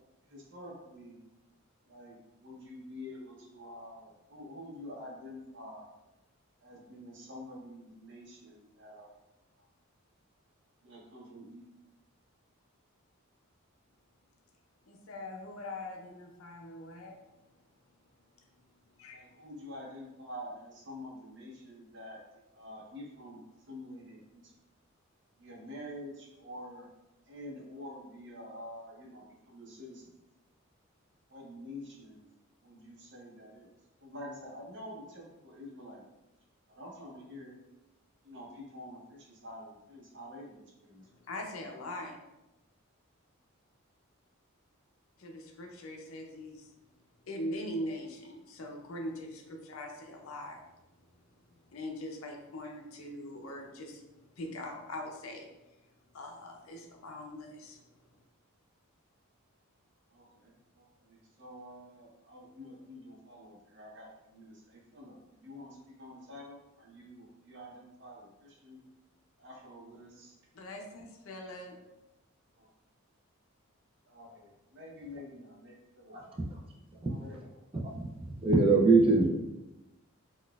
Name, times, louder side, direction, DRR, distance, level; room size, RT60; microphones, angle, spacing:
voice 1, 0.3-1.2 1.9-5.8 6.6-9.2 10.8-11.6 19.1-22.2 22.5-23.4 23.7-24.4 25.4-26.9 27.3-30.0 31.3-32.3 32.6-33.7 34.0-36.0 36.7-37.6 38.2-41.1 60.1-68.8 69.4-70.3 72.6-72.7 74.1-76.2 77.1-77.6, left 1 dB, 55° right, -3 dB, 0.8 m, -48 dB
voice 2, 14.9-17.2 19.0-19.2 41.0-42.2 45.2-46.7 47.3-50.7 51.1-51.2 51.5-55.5 56.1-58.1 70.5-71.8, left 1 dB, 75° left, 2 dB, 0.5 m, -42 dB
voice 3, 77.7-78.1 78.4-79.3, right 3 dB, 25° right, -1 dB, 0.4 m, -23 dB
4.0 x 2.4 x 2.3 m, 0.98 s
head